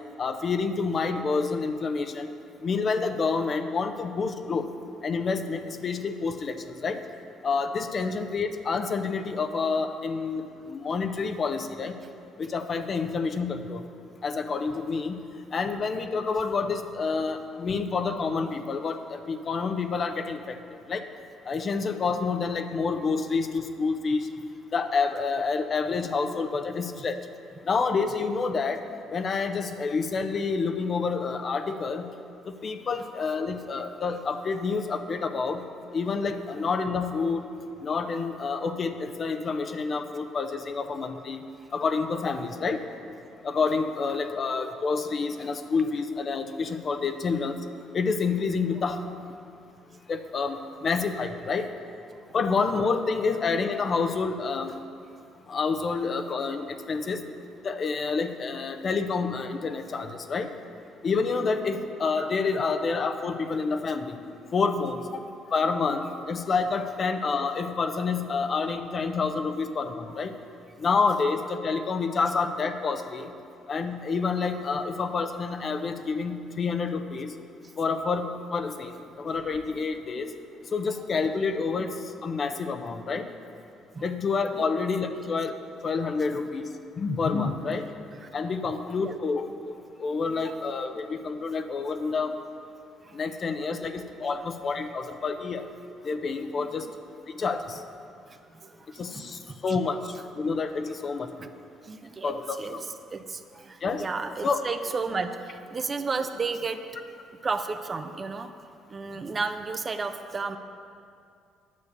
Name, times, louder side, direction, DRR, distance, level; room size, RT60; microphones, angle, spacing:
voice 1, 0.2-2.3 2.6-4.7 5.0-7.0 7.4-12.0 12.4-13.8 14.2-15.2 15.5-20.6 20.9-21.0 21.5-24.3 24.7-27.2 27.6-28.8 29.1-32.1 32.5-35.6 35.9-37.4 37.8-41.4 41.7-42.8 43.4-47.6 47.9-49.0 50.1-51.7 52.3-54.8 55.5-57.3 57.6-60.5 61.0-64.2 64.5-65.2 65.5-70.3 70.8-73.3 73.7-77.3 77.8-80.3 80.7-83.3 84.0-85.6 85.8-87.9 88.3-89.4 90.0-92.3 93.1-95.6 96.0-96.9 97.3-97.8 99.0-101.3 102.2-102.6 103.8-104.0 104.4-104.6, left 4 dB, 45° left, 8 dB, 0.8 m, -28 dB
voice 2, 101.9-106.8 107.4-108.5 108.9-110.6, right 4 dB, 35° right, 7 dB, 0.7 m, -33 dB
9.6 x 6.8 x 6.7 m, 2.4 s
hypercardioid pair, 55°, 0 cm